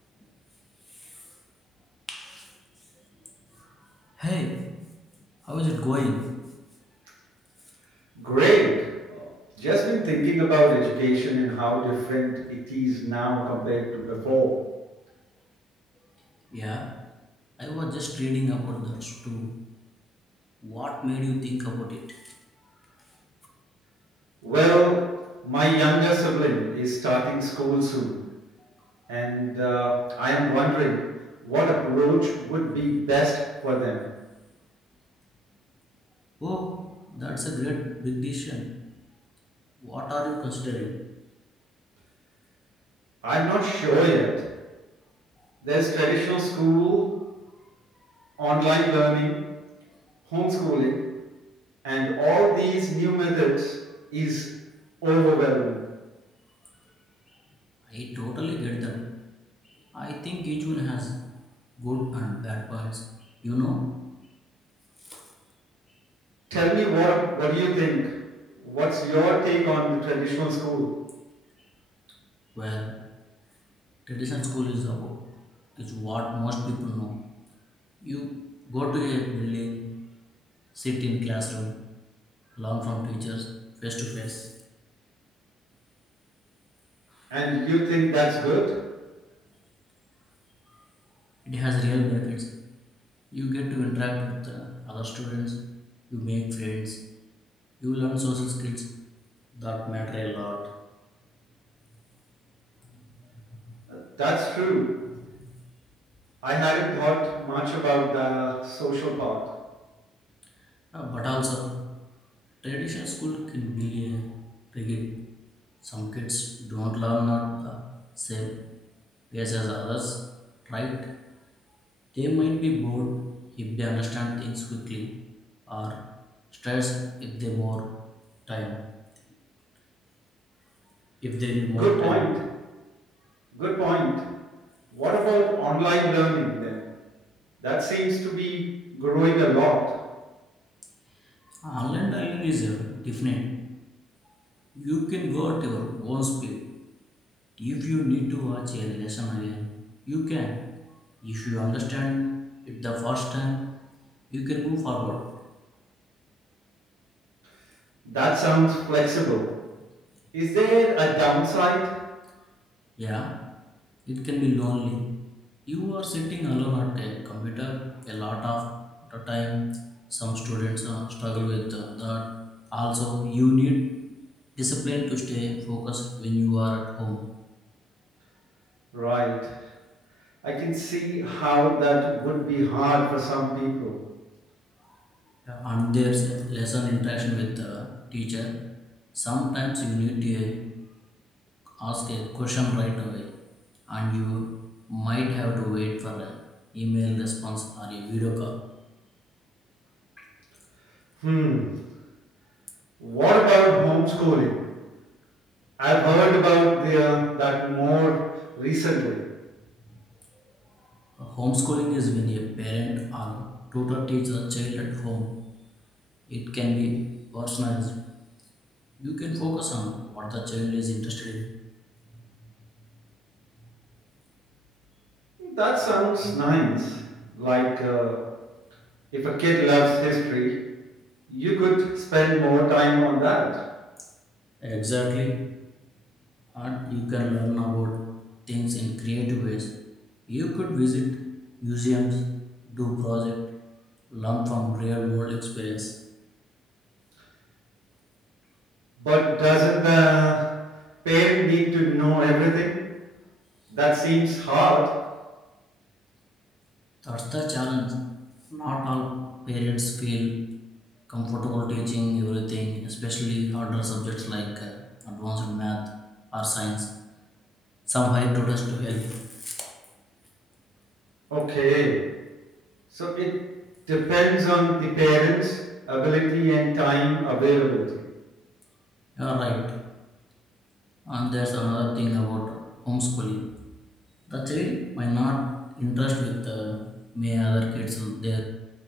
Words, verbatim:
Hey, how is it going? Great. Just been thinking about education and how different it is now compared to before. Yeah, I was just reading about that too. What made you think about it? Well, my younger sibling is starting school soon, and uh, I am wondering what approach would be best for them. Oh, that's a great big decision. What are you considering? I'm not sure yet. There's traditional school, online learning, homeschooling, and all these new methods is overwhelming. I totally get that. I think each one has good and bad parts. You know? Tell me what, what do you think? What's your take on the traditional school? Well, traditional school is about is what most people know. You go to a building, sit in classroom, learn from teachers face to face. And you think that's good? It has real benefits. You get to interact with uh, other students, you make friends, you learn social skills that matter a lot. That's true. I hadn't thought much about the social part. Uh, but also, traditional school can be uh, rigid. Some kids don't learn at the same pace as others, right? They might be bored if they understand things quickly, or stressed if they more time, if they need more Good time. point. Good point. What about online learning then? That seems to be growing a lot. Online learning is uh, different. You can go at your own speed. If you need to watch a lesson again, you can. If you understand it the first time, you can move forward. That sounds flexible. Is there a downside? Yeah, it can be lonely. You are sitting alone at a computer a lot of the time. Some students uh, struggle with uh, that. Also, you need discipline to stay focused when you are at home. Right. I can see how that would be hard for some people. Yeah, and there's a lesson interaction with the teacher. Sometimes you need to ask a question right away, and you might have to wait for an email response or a video call. Hmm. What about homeschooling? I've heard about the, that more recently. Homeschooling is when a parent or tutor teaches a child at home. It can be personalized. You can focus on what the child is interested in. That sounds nice. Like uh, if a kid loves history, you could spend more time on that. Exactly. And you can learn about things in creative ways. You could visit museums, do project, learn from real world experience. But doesn't the parent need to know everything? That seems hard. That's the challenge. Not all parents feel comfortable teaching everything, especially harder subjects like uh, advanced math or science. Some hire tutors to help. Okay. So it depends on the parents' ability and time availability. You're right. And there's another thing about homeschooling. The child might not interest with uh, many other kids there.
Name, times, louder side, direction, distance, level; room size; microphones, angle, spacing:
voice 1, 2.1-2.5 4.2-4.8 5.4-6.6 16.5-17.1 17.6-19.6 20.6-22.2 36.4-38.8 39.8-41.1 57.9-59.2 59.9-61.3 61.8-63.1 63.4-64.1 65.1-65.3 68.6-68.7 72.6-73.1 74.1-75.3 75.8-77.3 78.0-79.9 80.8-81.9 82.5-83.6 83.8-84.5 91.5-92.6 93.3-95.7 96.1-97.1 97.8-98.9 99.5-100.8 102.9-103.0 105.2-105.6 110.9-111.9 112.6-114.4 114.7-115.3 115.8-118.7 119.3-120.3 120.7-121.2 122.1-125.2 125.7-126.1 126.6-128.0 128.5-128.9 131.2-132.3 141.6-143.7 144.8-146.8 147.6-150.8 151.2-153.7 154.3-155.4 163.0-163.6 164.1-165.2 165.7-168.8 169.1-169.8 170.1-172.4 172.7-174.1 174.6-177.3 185.5-188.7 189.1-190.7 191.8-193.3 193.9-194.6 194.9-196.4 196.7-198.7 200.2-200.3 211.2-215.4 216.3-218.0 219.0-221.5 227.1-227.3 234.6-235.7 236.5-238.1 238.5-239.8 240.3-241.3 241.6-242.3 242.7-243.5 244.1-246.0 257.0-260.5 261.1-267.0 267.9-269.7 279.2-279.9 281.1-283.7 284.3-288.4, left 1 dB, 15° left, 0.4 m, -28 dB
voice 2, 8.2-9.3 9.6-14.7 24.4-28.2 29.1-31.1 31.4-34.0 43.2-44.6 45.6-47.1 48.4-49.5 50.3-51.1 51.8-53.8 54.1-54.5 55.0-55.9 66.5-68.2 68.6-71.0 87.3-88.9 103.9-105.0 106.4-109.7 131.8-132.5 133.5-134.3 134.9-136.8 137.6-140.1 158.1-159.6 160.3-162.0 178.9-179.5 180.4-184.0 201.2-201.8 203.0-204.7 205.8-209.3 225.4-227.0 227.3-228.2 229.1-230.6 231.3-233.7 249.0-250.6 251.0-252.9 253.7-255.1 271.3-272.1 272.9-273.4 273.9-278.0, right 1 dB, 75° right, 0.5 m, -22 dB
2.6 x 2.1 x 2.4 m
figure-of-eight pair, 45°, 0 cm